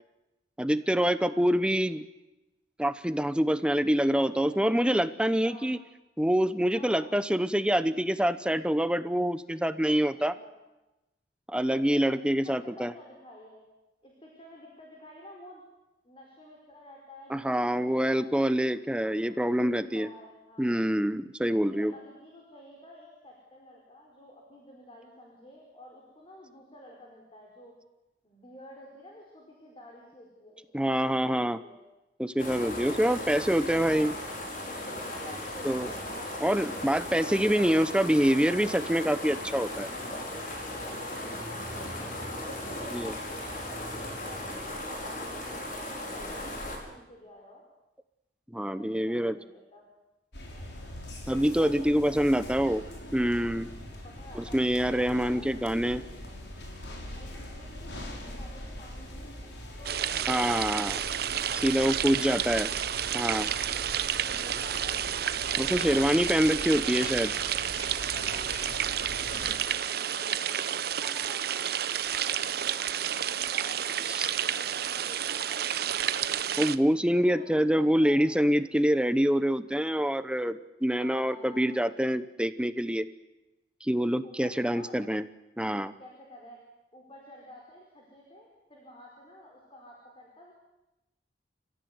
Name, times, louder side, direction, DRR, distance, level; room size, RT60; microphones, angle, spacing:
voice 1, 0.6-2.0 2.8-5.8 6.2-10.3 11.5-12.9 17.3-20.1 20.6-21.9 30.7-31.6 32.2-34.1 35.6-35.9 36.4-39.9 42.9-43.1 48.5-49.4 51.3-52.8 53.1-53.7 54.3-56.0 60.3-61.0 61.6-62.7 63.1-63.5 65.6-67.3 74.1-74.3 76.6-83.1 83.8-85.2 85.6-85.9, equal, 5° right, 13 dB, 0.8 m, -26 dB
voice 2, 1.2-1.6 4.1-4.6 5.4-5.7 6.7-7.2 10.0-10.5 11.7-13.7 14.0-15.6 16.0-18.4 18.9-20.8 21.4-27.8 28.2-31.8 33.0-34.2 35.2-36.8 37.2-37.8 39.9-41.1 41.3-41.8 42.1-47.6 48.7-49.8 51.5-52.6 54.0-54.6 54.9-56.0 57.1-59.3 59.8-61.2 61.5-62.8 63.1-65.1 65.4-67.3 68.2-69.0 69.4-70.4 71.0-74.1 74.5-76.9 77.1-78.3 81.0-81.8 84.2-85.0 86.0-86.6 86.9-90.5, left 1 dB, 30° left, -1 dB, 4.9 m, -51 dB
sound 1, 32.4-46.8, left 1 dB, 50° left, 5.3 m, -37 dB
sound 2, 50.3-69.5, left 1 dB, 70° left, 5.6 m, -42 dB
sound 3, 59.8-76.8, right 9 dB, 60° right, 0.9 m, -30 dB
29.0 x 15.5 x 9.6 m, 0.98 s
head